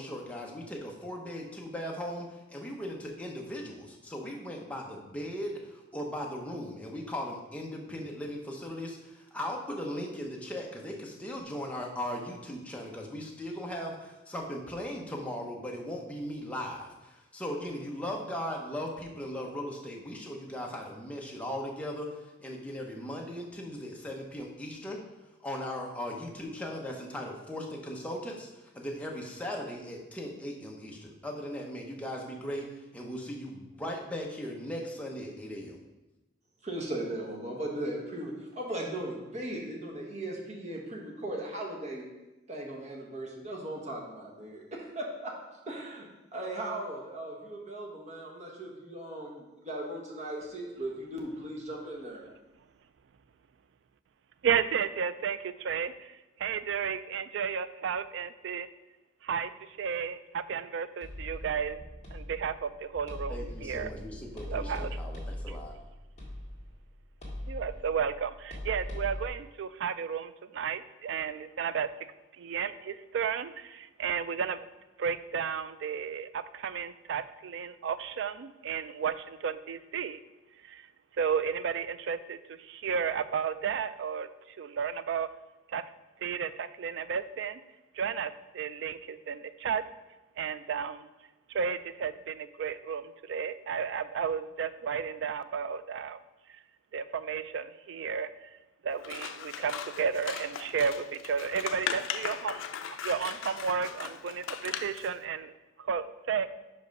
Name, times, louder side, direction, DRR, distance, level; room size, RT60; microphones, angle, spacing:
voice 1, 0.0-25.0 25.4-35.8 63.3-65.8, equal, 5° left, -1 dB, 0.8 m, -38 dB
voice 2, 36.6-42.1 42.5-45.3 45.7-46.1 46.3-52.2, right 1 dB, 35° right, -1 dB, 1.2 m, -38 dB
voice 3, 54.4-58.7 59.2-61.8 62.1-63.9 64.5-65.0 65.5-65.6 67.5-71.9 72.4-74.7 75.0-80.2 80.6-80.9 81.2-85.3 85.7-85.8 86.2-87.6 87.9-89.8 90.4-91.1 91.5-96.2 96.5-96.6 96.9-98.5 98.8-102.6 103.0-105.5 105.8-106.5, right 6 dB, 65° right, 13 dB, 0.3 m, -33 dB
sound 1, 61.0-69.3, left 1 dB, 35° left, 1.7 m, -41 dB
Scissors, 99.0-105.1, left 8 dB, 85° left, 0.4 m, -38 dB
5.4 x 5.1 x 5.2 m, 1.1 s
head